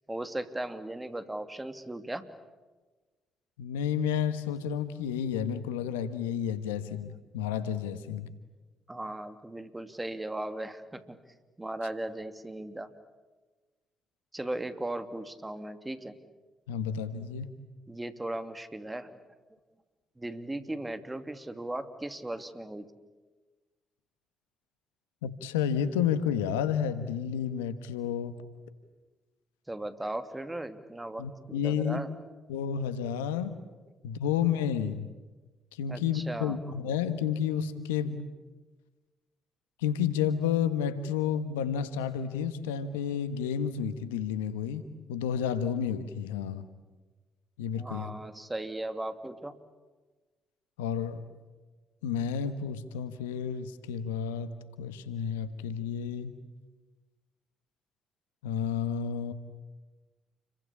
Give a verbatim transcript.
हो सकता है, मुझे नहीं पता। ऑप्शंस दूं क्या? नहीं, मैं सोच रहा हूँ कि यही है, मेरे को लग रहा है कि यही है, जयसिंह, महाराजा जयसिंह। हाँ तो बिल्कुल सही जवाब है। महाराजा जय सिंह था। चलो एक और पूछता हूँ मैं, ठीक है? हाँ, बता दीजिए। ये थोड़ा मुश्किल है। दिल्ली की मेट्रो की शुरुआत किस वर्ष में हुई थी? अच्छा, ये तो मेरे को याद है, दिल्ली मेट्रो। तो बताओ फिर, इतना वक्त लग रहा ये है। दो हजार दो में, क्योंकि मेरे अच्छा। को याद है, क्योंकि उसके क्योंकि जब मेट्रो बनना स्टार्ट हुई थी उस टाइम पे गेम्स हुई थी दिल्ली में कोई, वो दो हज़ार दो में हुई थी। हाँ, ये मेरे को याद हाँ सही है, अब आप पूछो। है। और मैं पूछता हूँ फिर, इसके बाद क्वेश्चन है आपके लिए। अ,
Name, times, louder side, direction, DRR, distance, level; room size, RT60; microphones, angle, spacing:
voice 1, 0.1-2.3 8.9-11.2 11.6-12.9 14.3-16.2 17.9-19.1 20.2-22.9 29.7-32.1 35.9-36.7 47.8-49.6, right 1 dB, 15° right, 9 dB, 2.9 m, -37 dB
voice 2, 3.6-8.3 16.7-17.5 25.2-28.4 31.2-32.0 32.5-33.5 34.0-35.1 35.7-38.3 39.8-46.7 47.6-48.1 50.8-51.2 52.0-54.5 54.8-56.4 58.4-59.3, left 8 dB, 90° left, 12 dB, 1.3 m, -31 dB
29.5 x 23.5 x 8.7 m, 1.2 s
hypercardioid pair, 45°, 0 cm